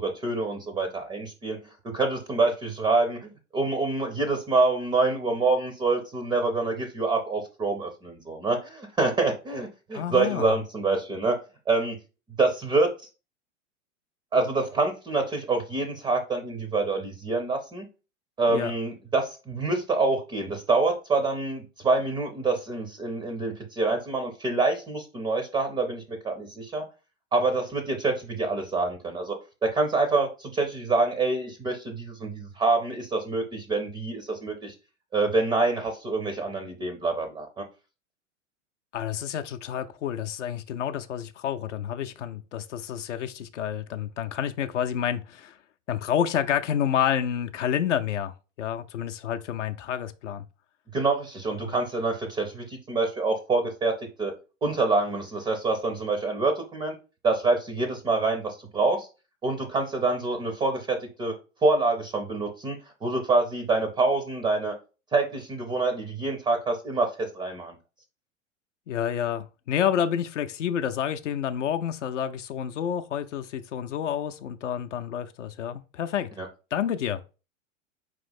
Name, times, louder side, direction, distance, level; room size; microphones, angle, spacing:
voice 1, 0.0-11.4 11.7-12.0 12.4-12.9 14.3-17.8 18.4-26.8 27.3-29.3 29.6-34.7 35.1-37.6 50.9-54.3 54.6-56.9 57.2-59.1 59.4-61.3 61.6-64.7 65.1-67.8 76.4-76.5, right 3 dB, 10° right, 0.5 m, -26 dB
voice 2, 9.9-10.5 18.5-18.7 38.9-45.6 45.9-50.4 51.6-51.7 68.9-76.3 76.7-77.3, left 9 dB, 65° left, 0.5 m, -29 dB
4.6 x 3.0 x 3.8 m
figure-of-eight pair, 95°, 39 cm